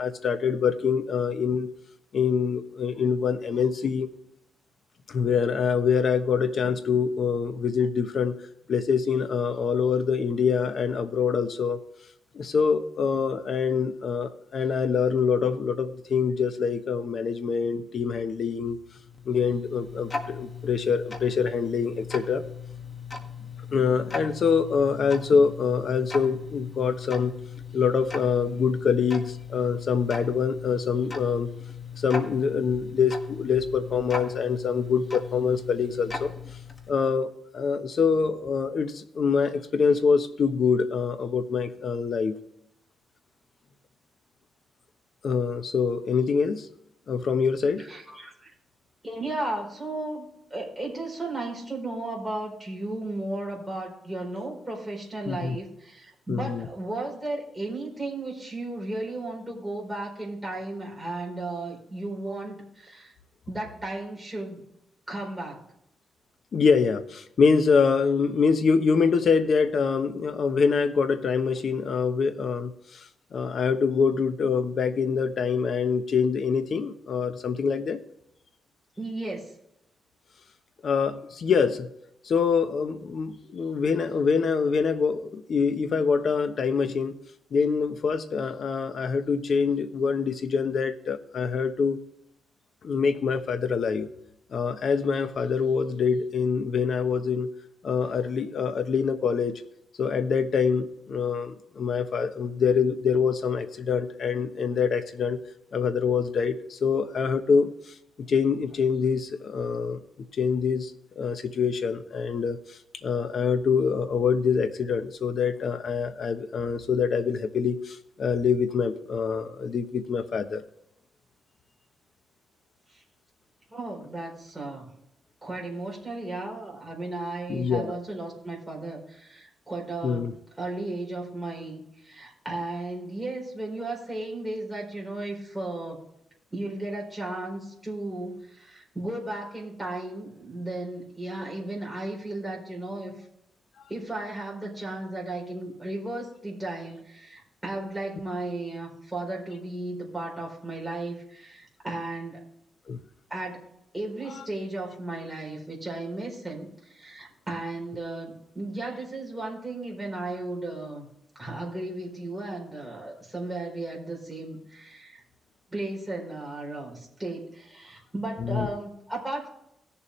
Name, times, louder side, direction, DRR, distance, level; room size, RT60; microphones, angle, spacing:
voice 1, 0.0-1.7 2.1-4.1 5.1-8.3 8.7-11.8 12.3-18.8 19.3-22.4 23.7-27.4 27.7-31.5 32.0-36.3 36.9-37.3 37.5-42.4 45.2-46.7 47.1-47.9 55.3-55.6 56.3-56.7 66.5-78.0 80.8-81.9 82.2-87.2 87.5-92.0 92.8-94.1 94.5-97.5 97.8-99.6 100.0-105.4 105.7-107.7 108.3-110.0 110.4-110.9 111.2-120.6 127.5-128.0 130.0-130.3 152.9-153.0 168.4-168.7, left 6 dB, 55° left, 9 dB, 1.1 m, -25 dB
Tick-tock, 18.8-37.1, left 5 dB, 30° left, 1.7 m, -38 dB
voice 2, 47.8-48.5 49.0-50.2 50.5-63.1 63.5-64.6 65.1-65.6 79.0-79.5 122.9-123.0 123.7-124.9 125.4-130.2 130.6-136.0 136.5-143.3 143.9-152.4 153.3-153.7 153.9-161.1 161.3-165.2 165.7-169.5, right 2 dB, 5° right, -2 dB, 4.4 m, -35 dB
18.0 x 7.1 x 3.3 m, 0.81 s
cardioid pair, 110°, 0 cm